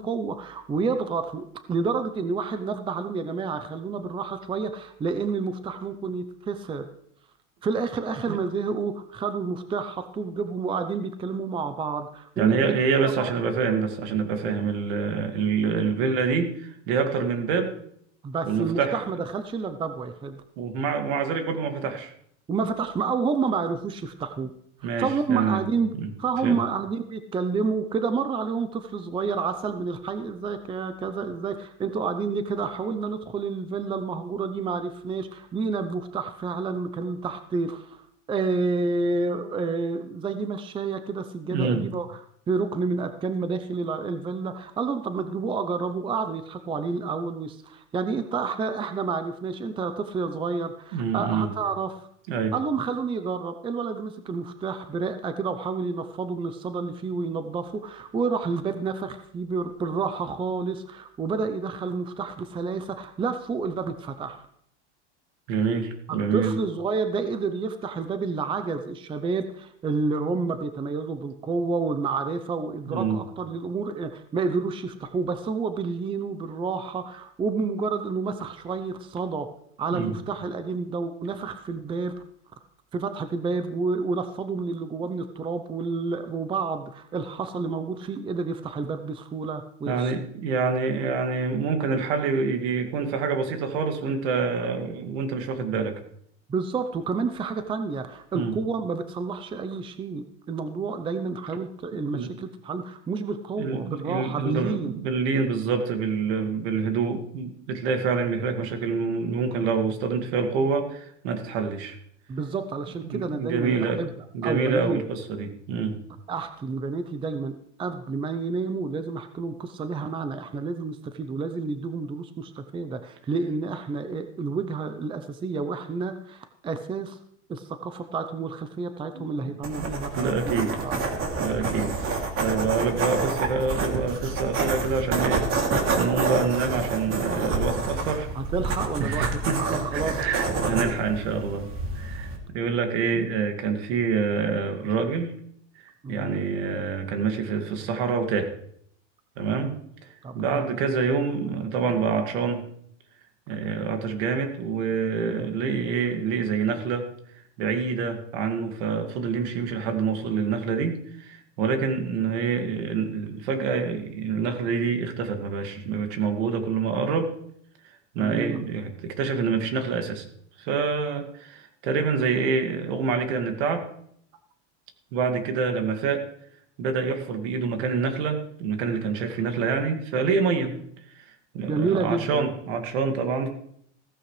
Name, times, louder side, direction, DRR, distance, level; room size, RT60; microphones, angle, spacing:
voice 1, 0.0-6.8 7.6-12.7 13.0-13.3 15.1-15.2 18.2-20.4 22.5-24.5 24.8-25.9 26.2-38.0 38.3-42.2 42.5-52.0 52.5-64.5 66.1-79.5 79.8-82.1 82.9-90.1 96.5-104.9 112.3-114.1 114.4-115.1 116.3-127.2 127.5-130.3 130.6-131.0 138.3-140.2 146.0-146.5 149.6-149.7 150.2-150.8 155.4-155.5 168.2-168.6 180.7-180.8 181.7-182.5, right 4 dB, 15° right, 9 dB, 0.6 m, -29 dB
voice 2, 12.4-17.7 18.4-19.0 20.6-22.1 24.8-25.6 25.9-26.1 26.4-26.6 41.5-41.8 50.9-51.5 52.3-52.5 65.5-66.5 72.9-73.2 79.9-80.1 89.9-96.0 98.3-98.6 102.1-102.3 103.6-112.0 113.0-114.0 114.3-116.0 129.1-129.9 130.2-130.8 131.4-131.9 132.4-138.3 139.0-141.7 141.9-145.3 145.8-148.5 149.4-149.7 150.3-152.7 153.5-157.1 157.6-167.3 168.1-170.3 170.6-173.9 175.1-176.2 176.8-180.8 181.2-181.3 181.5-183.5, right 5 dB, 65° right, 6 dB, 2.2 m, -26 dB
sound 1, 129.6-142.4, right 3 dB, 35° right, 2.9 m, -28 dB
15.5 x 14.5 x 3.3 m, 0.69 s
supercardioid pair, 135°, 35 cm